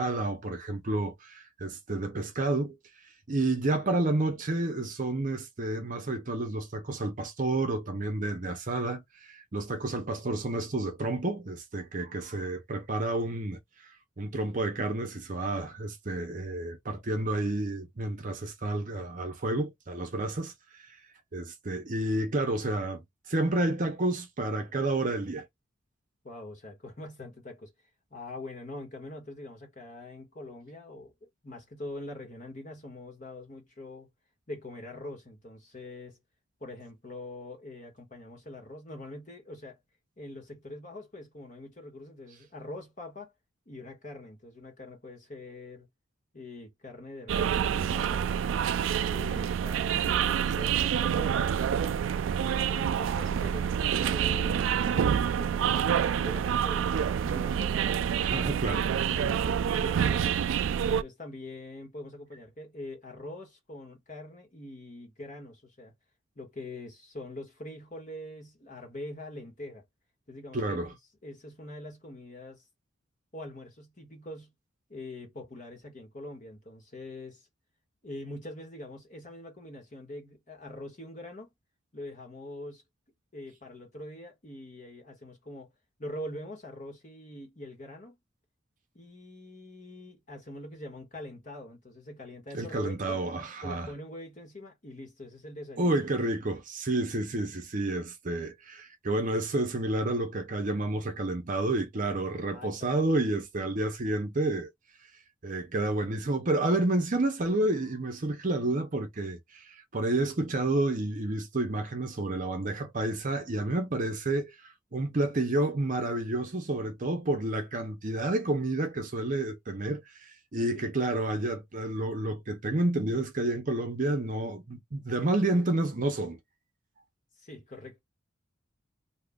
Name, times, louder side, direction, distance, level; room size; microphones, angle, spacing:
voice 1, 0.0-2.7 3.0-13.9 14.2-20.5 20.9-21.0 21.3-25.5 58.2-58.9 70.5-70.9 92.5-93.9 95.8-104.7 105.4-126.4, right 2 dB, 40° right, 0.7 m, -30 dB
voice 2, 26.2-27.7 28.1-34.1 34.5-36.2 36.6-39.8 40.2-43.3 43.7-45.9 46.3-48.5 49.1-51.5 52.4-57.9 59.0-60.4 60.9-65.9 66.3-69.8 70.3-70.8 71.2-72.6 73.3-74.5 74.9-77.4 78.0-81.5 81.9-82.8 83.3-85.7 86.0-88.2 88.9-93.2 93.6-96.0 102.5-102.9 120.7-120.9 127.4-128.0, left 1 dB, 40° left, 1.4 m, -44 dB
sound 1, 47.3-61.0, right 8 dB, 70° right, 0.3 m, -27 dB
2.7 x 2.5 x 3.5 m
head